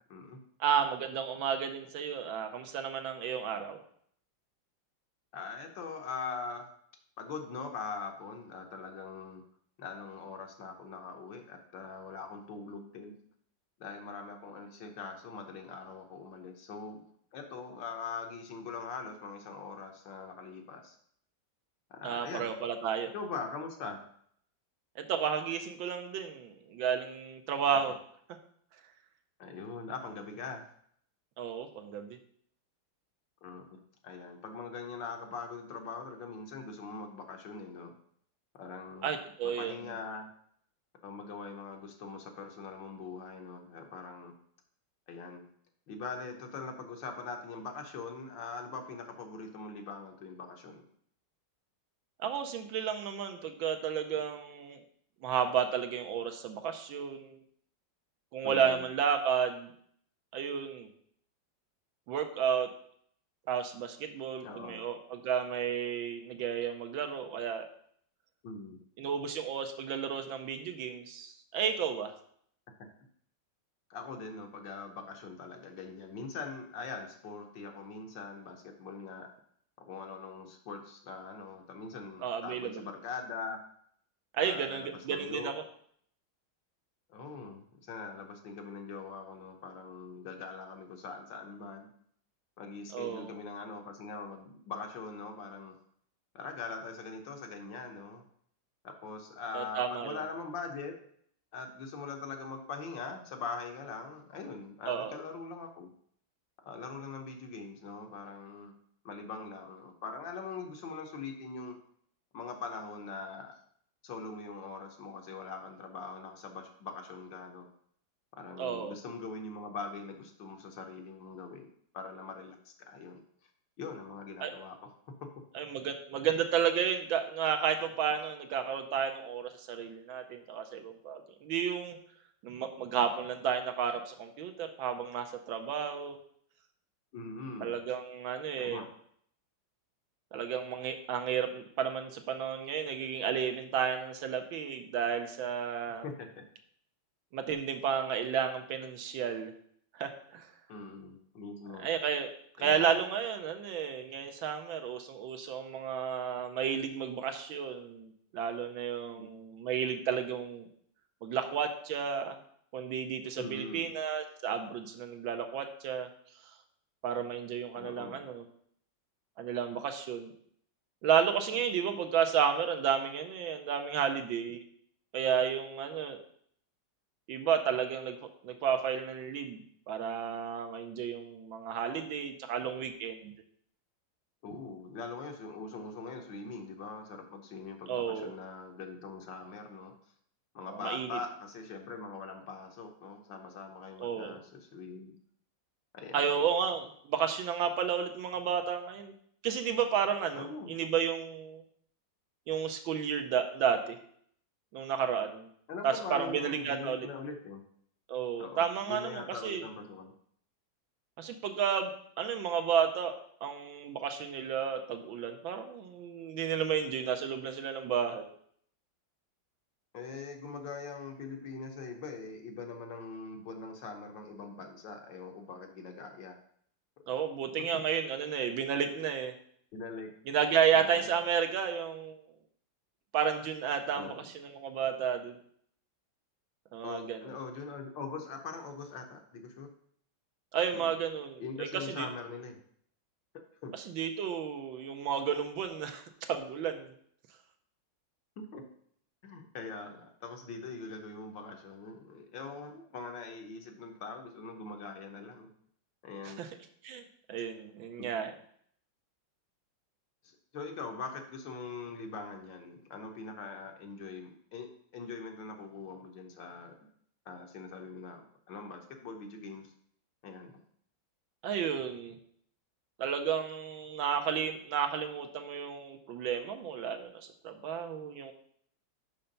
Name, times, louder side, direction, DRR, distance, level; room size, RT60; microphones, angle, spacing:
voice 1, 0.6-3.8 22.0-23.1 25.0-27.9 31.4-32.2 39.0-39.8 52.2-54.8 55.2-57.4 58.3-59.7 60.3-60.9 62.1-62.7 63.5-67.7 69.0-72.1 82.2-82.9 84.3-85.6 92.9-93.3 99.5-100.2 104.8-105.1 118.6-118.9 124.4-124.5 125.5-132.0 132.4-136.2 137.6-138.8 140.3-146.0 147.3-149.5 149.9-150.5 151.8-152.3 152.6-160.7 161.2-162.4 162.7-166.1 167.0-168.4 169.4-170.3 171.0-174.6 175.1-176.2 177.3-178.2 178.4-183.3 187.9-188.3 190.7-191.2 194.0-194.4 196.1-199.1 199.4-201.6 202.5-204.0 204.7-205.5 205.8-207.1 208.1-209.7 211.2-211.9 212.2-213.1 213.4-218.3 227.1-229.3 230.3-232.2 233.1-235.4 236.7-237.3 240.5-242.1 243.7-246.0 246.3-246.9 256.2-256.5 256.8-257.0 257.3-258.3 271.4-272.2 273.0-278.3, right 8 dB, 85° right, 6 dB, 1.6 m, -32 dB
voice 2, 5.3-6.7 7.2-9.4 9.8-13.1 13.8-17.1 17.3-20.9 21.9-22.5 23.1-24.0 29.4-30.6 33.4-33.7 34.0-37.9 38.6-39.1 39.6-40.3 41.0-44.3 45.1-45.4 45.9-50.8 58.4-58.9 64.4-64.8 68.4-68.8 73.9-79.3 79.9-83.6 84.4-85.5 87.1-91.9 92.6-95.7 96.3-98.2 98.8-100.9 101.5-105.9 106.7-108.7 109.0-111.8 112.3-113.5 114.0-117.7 118.4-121.7 121.9-123.2 123.8-124.8 137.1-137.8 138.6-138.9 146.0-146.3 150.7-151.9 152.6-153.0 159.2-159.3 163.4-163.9 167.7-168.2 184.4-189.9 190.5-195.1 195.9-196.3 200.4-200.7 205.7-207.6 208.4-210.1 219.9-226.4 229.7-230.1 230.7-231.1 233.9-234.3 236.8-239.7 240.7-240.9 241.4-242.6 243.6-243.7 248.4-248.6 249.2-255.5 256.0-256.4 258.0-258.1 260.2-266.7 267.3-269.7 270.2-270.6, left 4 dB, 75° left, 3 dB, 1.7 m, -42 dB
5.6 x 5.5 x 5.2 m, 0.63 s
omnidirectional pair, 2.1 m